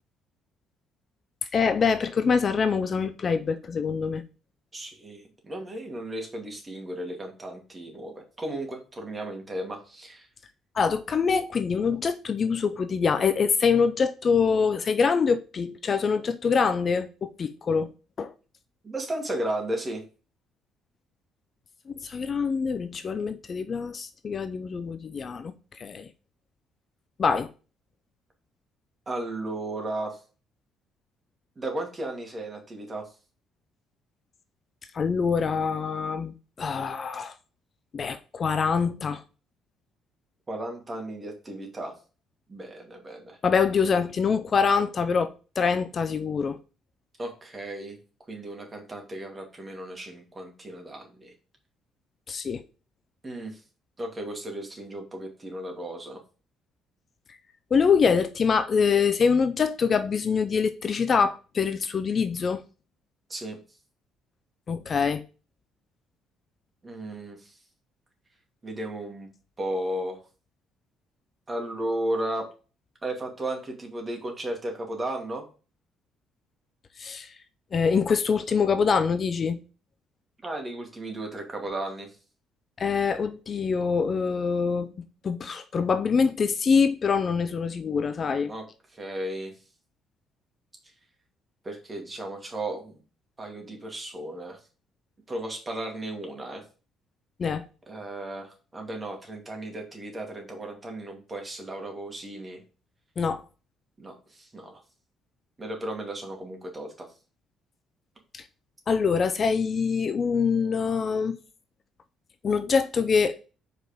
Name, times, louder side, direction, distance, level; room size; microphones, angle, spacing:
voice 1, 1.5-4.2 10.8-17.9 18.2-18.3 21.9-26.1 27.2-27.5 34.9-37.3 37.9-39.2 43.4-46.6 52.3-52.6 57.7-62.6 64.7-65.2 77.0-77.3 77.7-79.6 82.8-88.5 97.4-97.7 103.2-103.4 108.3-108.4 108.9-111.4 112.4-113.4, left 5 dB, 40° left, 0.5 m, -25 dB
voice 2, 4.7-10.3 18.8-20.0 29.1-30.2 31.6-33.1 40.5-41.9 42.5-43.4 47.2-48.0 48.3-51.3 53.2-53.6 54.0-56.2 63.3-63.6 66.8-67.5 68.6-69.3 69.6-70.2 71.5-72.5 73.0-75.4 80.4-82.1 88.5-88.6 88.9-89.5 91.6-93.0 93.4-94.6 95.3-96.6 97.9-102.6 104.0-104.8 105.6-107.1, right 1 dB, 25° right, 2.4 m, -34 dB
5.0 x 5.0 x 5.2 m
figure-of-eight pair, 45°, 0 cm